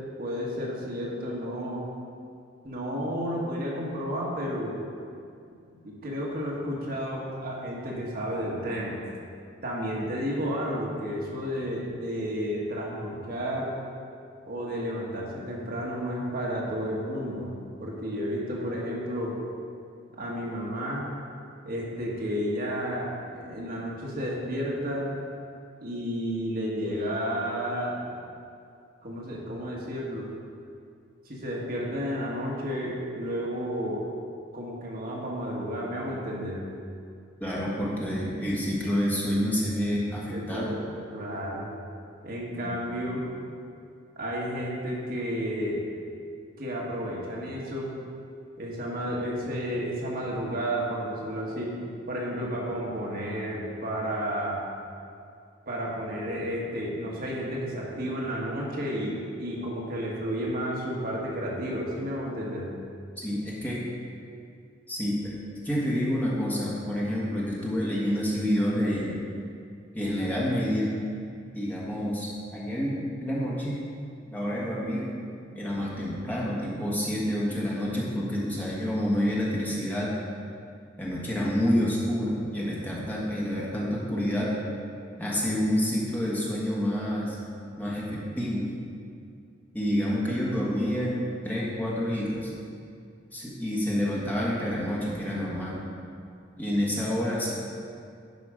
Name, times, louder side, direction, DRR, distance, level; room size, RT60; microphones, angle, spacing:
voice 1, 0.2-1.8 2.6-4.8 5.8-9.0 9.6-13.7 14.5-17.5 17.8-19.3 20.2-21.1 21.6-23.1 23.3-25.1 25.8-28.1 29.0-30.3 31.3-34.0 34.5-36.6 40.3-41.7 42.2-43.3 44.2-45.8 46.6-47.9 48.6-51.7 52.1-54.6 55.7-62.7, equal, 50° right, -4 dB, 1.5 m, -32 dB
voice 2, 37.4-40.8 42.6-42.8 63.2-63.8 64.9-65.4 65.6-69.2 69.9-70.9 71.5-73.8 74.3-75.1 75.5-80.1 81.0-84.5 85.2-87.4 87.8-88.8 89.7-92.5 93.3-95.8 96.6-97.5, equal, 10° left, -6 dB, 1.5 m, -28 dB
11.0 x 5.1 x 5.0 m, 2.4 s
head